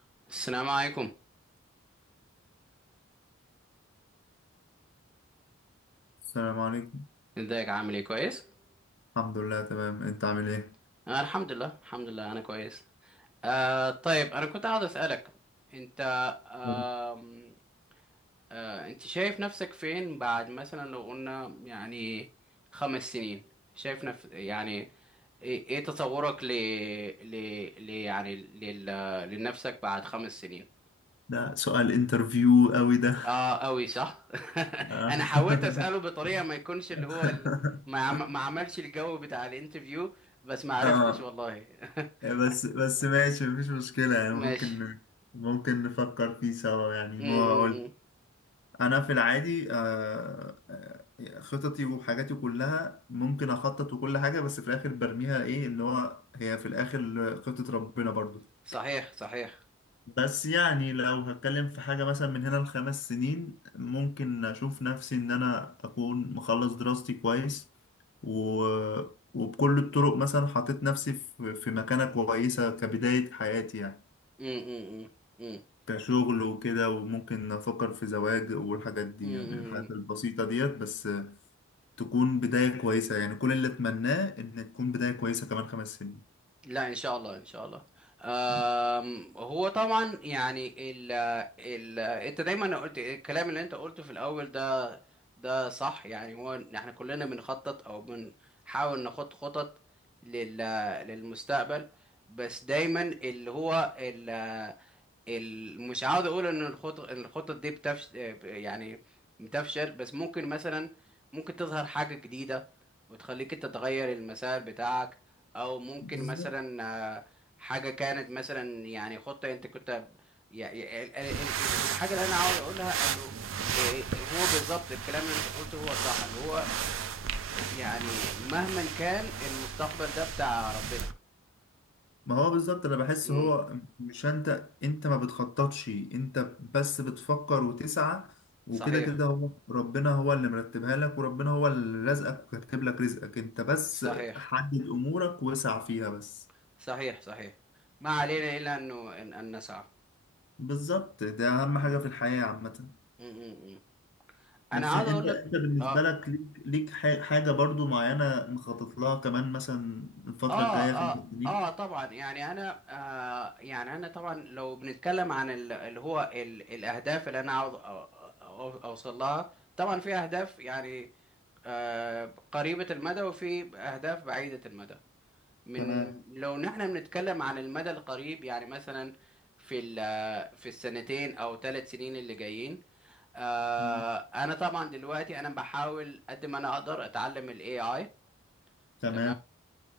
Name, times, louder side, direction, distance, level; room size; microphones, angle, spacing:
voice 1, 0.3-1.1 7.4-8.5 11.1-15.3 15.7-17.5 18.5-22.3 22.7-23.4 23.8-24.9 25.4-30.6 33.2-37.5 37.9-40.1 40.4-42.3 44.3-44.8 47.2-47.9 58.7-59.6 74.4-75.1 75.4-75.6 79.2-79.9 86.6-95.0 95.4-98.3 98.7-99.7 100.2-101.8 102.3-104.9 105.3-109.0 109.4-110.9 111.3-112.7 113.2-115.1 115.5-117.2 117.6-120.1 120.5-123.3 123.7-126.7 127.5-131.1 133.3-133.5 138.7-139.1 144.0-144.4 146.8-147.5 148.0-149.8 151.8-152.0 153.2-153.8 154.7-155.3 155.8-156.0 160.5-161.2 161.4-171.1 171.6-175.0 175.7-179.1 179.6-182.8 183.0-188.1 189.2-189.3, right 1 dB, 5° right, 0.6 m, -34 dB
voice 2, 6.3-7.0 9.2-10.7 16.6-16.8 31.3-33.3 34.9-35.9 36.9-37.8 38.1-38.3 40.8-41.2 42.2-44.9 45.3-47.8 48.8-58.4 60.2-67.6 68.2-74.0 75.9-81.4 82.0-86.2 88.5-88.6 116.0-116.5 132.3-138.3 138.7-146.3 150.6-152.9 154.7-161.6 175.8-176.2 183.8-184.0 189.0-189.3, left 4 dB, 55° left, 0.5 m, -29 dB
sound 1, 121.2-131.1, right 8 dB, 70° right, 0.5 m, -33 dB
9.3 x 3.3 x 3.4 m
head